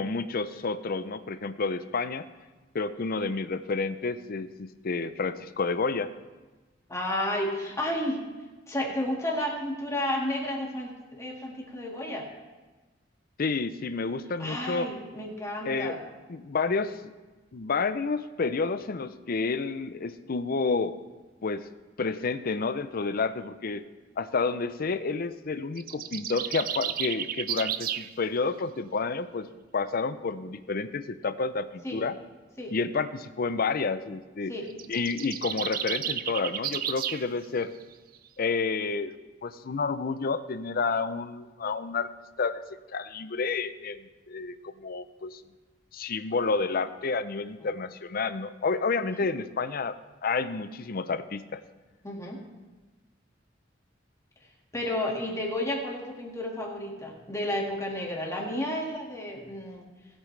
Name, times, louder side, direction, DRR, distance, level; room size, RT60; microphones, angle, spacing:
voice 1, 0.0-2.3 2.7-6.1 13.4-14.9 15.7-16.0 16.3-17.1 17.5-20.9 21.4-21.7 22.0-23.8 24.2-29.5 29.7-32.2 32.7-34.5 34.9-37.7 38.4-42.1 42.4-45.4 45.9-50.0 50.2-51.6, left 4 dB, 50° left, 13 dB, 0.6 m, -30 dB
voice 2, 6.9-8.3 8.7-12.3 14.4-16.0 31.8-32.0 32.6-32.7 34.5-34.7 47.6-47.7 49.0-49.3 52.0-52.4 54.7-59.9, left 1 dB, 15° left, -1 dB, 2.0 m, -32 dB
sound 1, 25.8-28.1 34.7-37.2, right 9 dB, 50° right, 0.4 m, -32 dB
19.5 x 8.2 x 3.3 m, 1.2 s
head